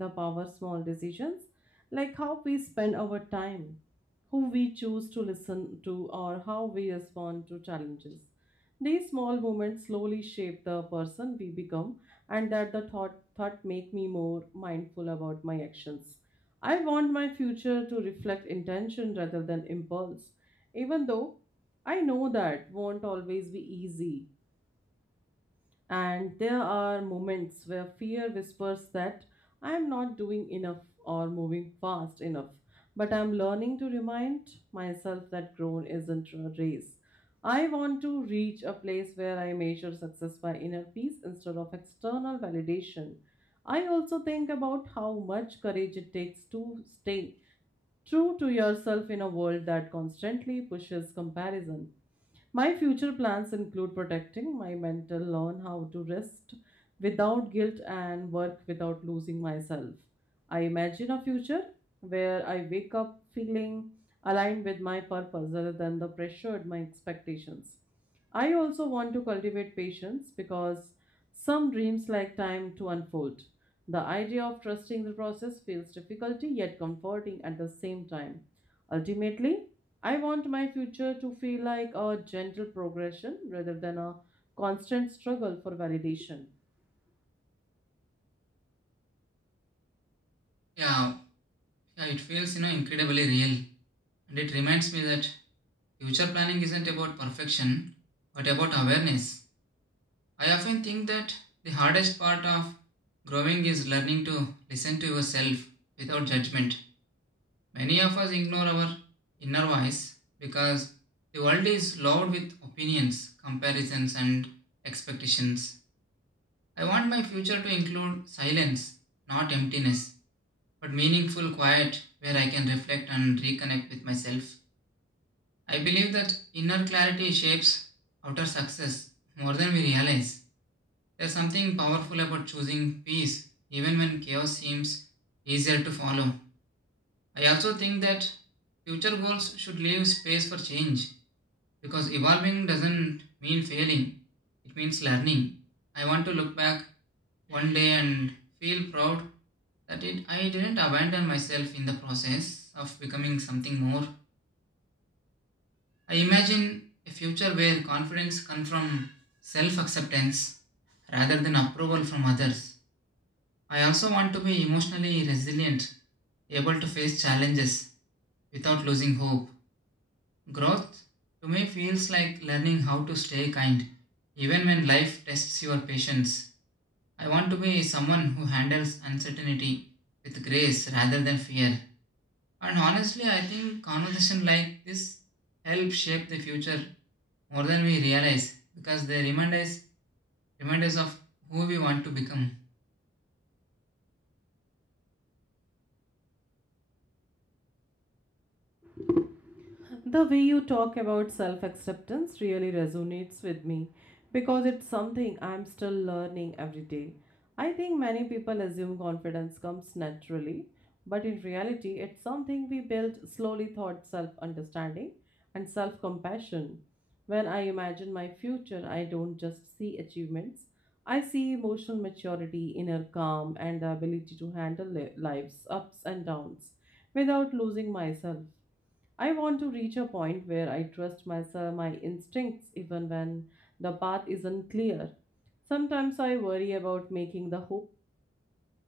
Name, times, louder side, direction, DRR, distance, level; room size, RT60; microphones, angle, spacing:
voice 1, 0.0-1.4 1.9-3.7 4.3-8.2 8.8-11.9 12.3-13.1 13.4-16.0 16.6-20.2 20.7-21.3 21.9-24.2 25.9-29.1 29.6-32.5 33.0-36.8 37.4-41.7 42.0-43.1 43.6-47.3 48.1-51.9 52.5-56.2 57.0-59.9 60.5-61.7 62.0-63.1 63.4-63.8 64.2-67.6 68.3-70.2 70.5-70.8 71.5-73.3 73.9-78.4 78.9-79.6 80.0-84.1 84.6-86.5 198.8-207.1 207.6-210.6 211.1-215.1 215.5-216.8 217.3-219.5 219.8-220.5 221.1-226.6 227.1-228.4 229.2-233.4 233.8-235.1 235.7-237.8, equal, 10° right, 4 dB, 0.5 m, -32 dB
voice 2, 90.8-91.1 92.0-93.6 94.3-95.3 96.0-97.8 98.3-99.4 100.4-101.4 101.6-102.7 103.2-105.6 106.0-106.8 107.7-108.9 109.4-110.1 110.4-110.9 111.3-112.5 112.8-114.5 114.8-115.7 116.8-118.9 119.3-120.1 120.8-124.5 125.7-127.8 128.2-129.0 129.4-130.4 131.2-133.4 133.7-135.0 135.5-136.3 137.3-138.3 138.9-141.1 141.8-143.1 143.4-144.1 144.8-145.5 145.9-146.8 147.5-148.3 148.6-149.2 149.9-154.1 156.1-156.8 157.1-159.1 159.5-160.5 161.1-162.7 163.7-165.9 166.5-167.8 168.5-169.4 170.5-170.9 171.4-173.8 174.4-176.4 177.2-179.8 180.2-181.8 182.6-185.1 185.6-186.9 187.5-188.5 188.8-189.8 190.6-191.1 191.5-192.5, right 2 dB, 70° right, 3 dB, 1.9 m, -27 dB
7.7 x 4.2 x 3.3 m, 0.33 s
head